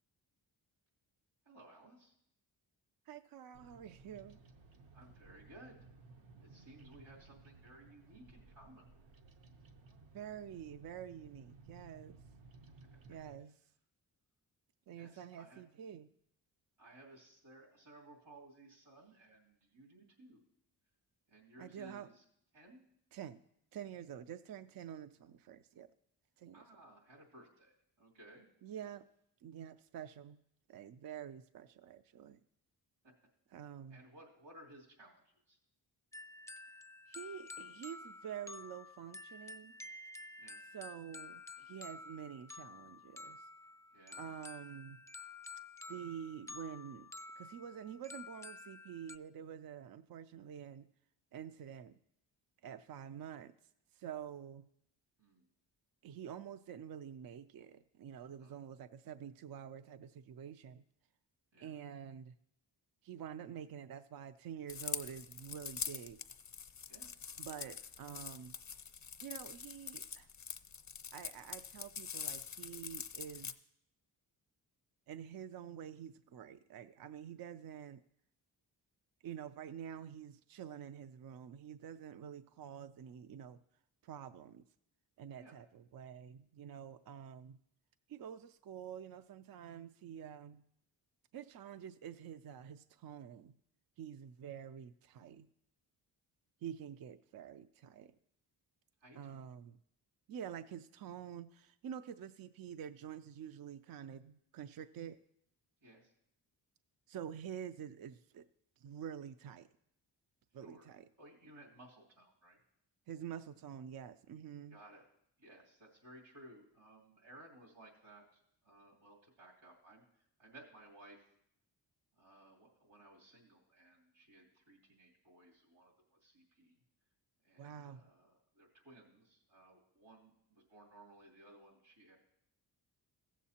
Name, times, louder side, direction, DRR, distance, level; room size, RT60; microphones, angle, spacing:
voice 1, 1.4-2.1 4.9-5.8 6.4-8.8 13.1-13.2 14.9-15.6 16.8-20.4 21.3-22.2 22.5-22.8 26.5-28.5 33.9-35.2 35.5-35.6 40.4-40.6 43.9-44.3 55.2-55.4 58.4-58.7 61.5-61.7 66.9-67.1 85.4-85.5 99.0-99.2 105.8-106.1 110.6-110.9 111.2-112.6 114.7-115.0 115.4-120.0 120.4-121.2 122.2-126.8 127.4-132.2, right 1 dB, 85° right, -2 dB, 2.7 m, -59 dB
voice 2, 3.1-4.4 10.1-12.2 13.1-13.5 14.9-16.1 21.6-22.1 23.1-23.4 23.7-25.9 26.4-26.6 28.6-29.0 29.4-30.4 30.7-32.4 33.5-34.0 37.1-39.7 40.7-43.5 44.1-45.0 45.9-50.9 51.3-52.0 52.6-53.5 53.9-54.7 56.0-60.8 61.6-62.3 63.0-66.2 67.4-68.6 69.2-70.3 71.1-73.6 75.1-78.0 79.2-83.6 84.0-84.6 85.2-87.6 88.1-90.6 91.3-93.6 94.0-95.5 96.6-98.1 99.1-99.8 100.3-105.2 107.1-108.4 108.8-109.7 110.5-111.0 113.1-114.8 127.6-128.1, right 9 dB, 50° right, 10 dB, 0.5 m, -48 dB
Bird vocalization bird call bird song, 3.5-13.4, right 3 dB, 70° right, 0.8 m, -59 dB
sound 1, 36.1-49.2, left 3 dB, 10° left, 0.3 m, -51 dB
sound 2, 64.7-73.5, left 7 dB, 40° left, 0.7 m, -45 dB
15.5 x 7.4 x 2.8 m, 0.74 s
supercardioid pair, 50°, 46 cm